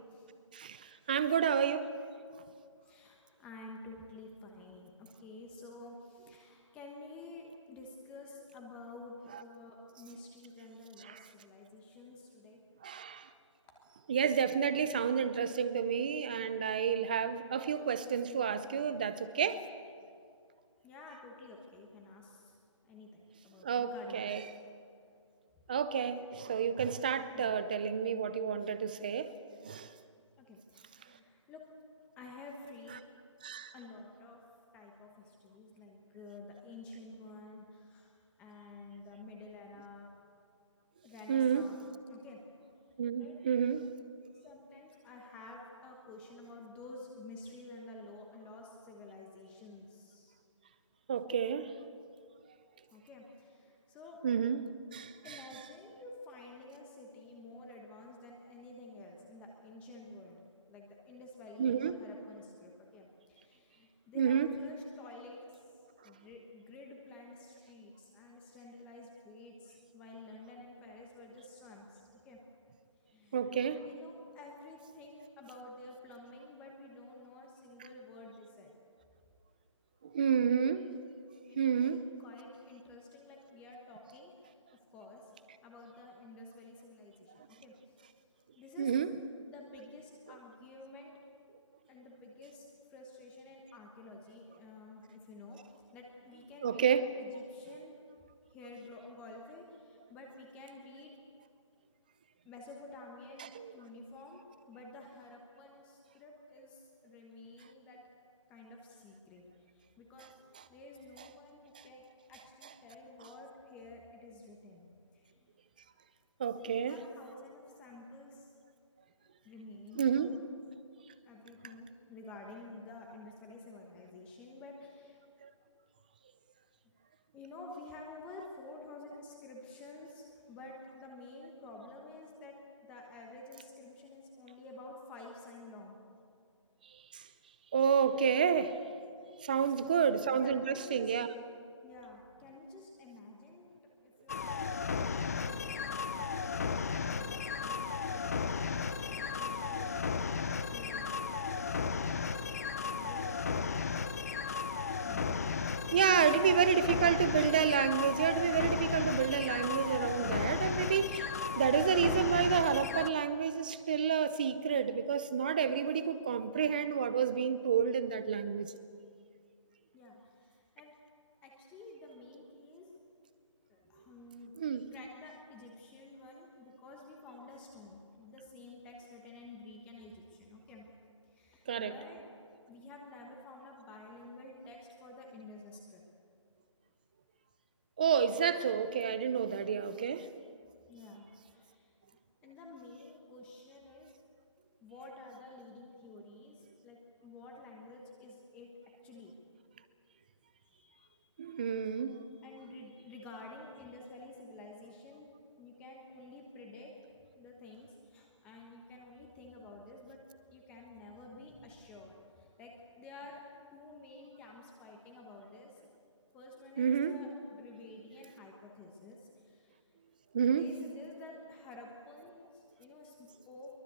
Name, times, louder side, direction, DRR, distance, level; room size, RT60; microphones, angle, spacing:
voice 1, 0.5-1.9 11.1-11.2 12.8-13.3 14.1-19.6 23.6-24.4 25.7-29.3 29.6-29.9 33.4-33.7 41.3-41.6 43.0-43.9 51.1-51.8 54.2-55.4 61.6-61.9 64.2-64.5 73.3-73.8 80.0-80.9 81.6-82.0 88.8-89.1 96.6-97.0 103.4-103.7 116.4-117.0 120.0-120.3 125.4-125.5 137.1-137.2 137.7-138.8 139.4-141.3 155.9-161.3 161.6-168.7 174.6-174.9 181.7-181.9 188.0-190.3 201.4-202.2 216.8-217.1 220.3-220.7, right 7 dB, 15° right, 13 dB, 0.6 m, -30 dB
voice 2, 2.8-12.6 20.8-22.6 22.8-24.5 27.3-27.5 30.4-31.7 32.2-33.1 33.7-34.4 34.7-40.1 41.0-41.8 42.1-42.4 43.1-43.4 44.3-50.3 52.9-54.2 55.2-60.4 60.7-65.6 66.0-72.4 73.1-73.5 73.8-78.7 81.4-81.9 82.2-84.6 84.9-85.3 85.6-88.1 88.6-88.9 89.4-91.1 91.9-96.9 97.2-98.0 98.5-101.1 102.4-108.0 108.5-110.4 110.7-115.5 116.7-118.5 119.4-120.4 121.2-125.2 127.3-132.6 132.9-136.0 139.4-139.9 140.4-141.1 141.8-144.5 144.9-150.1 150.7-151.1 152.8-153.3 155.1-155.5 156.1-156.9 169.9-171.0 171.4-172.9 173.7-180.9 181.3-182.2 182.7-186.0 190.9-191.9 192.4-194.2 194.8-199.3 200.6-210.2 210.5-213.4 213.7-215.8 216.3-219.8 220.4-223.8, left 2 dB, 5° left, 0 dB, 1.1 m, -51 dB
sound 1, 144.3-163.1, left 5 dB, 30° left, 0.7 m, -35 dB
23.0 x 20.5 x 8.1 m, 2.3 s
figure-of-eight pair, 165°, 17 cm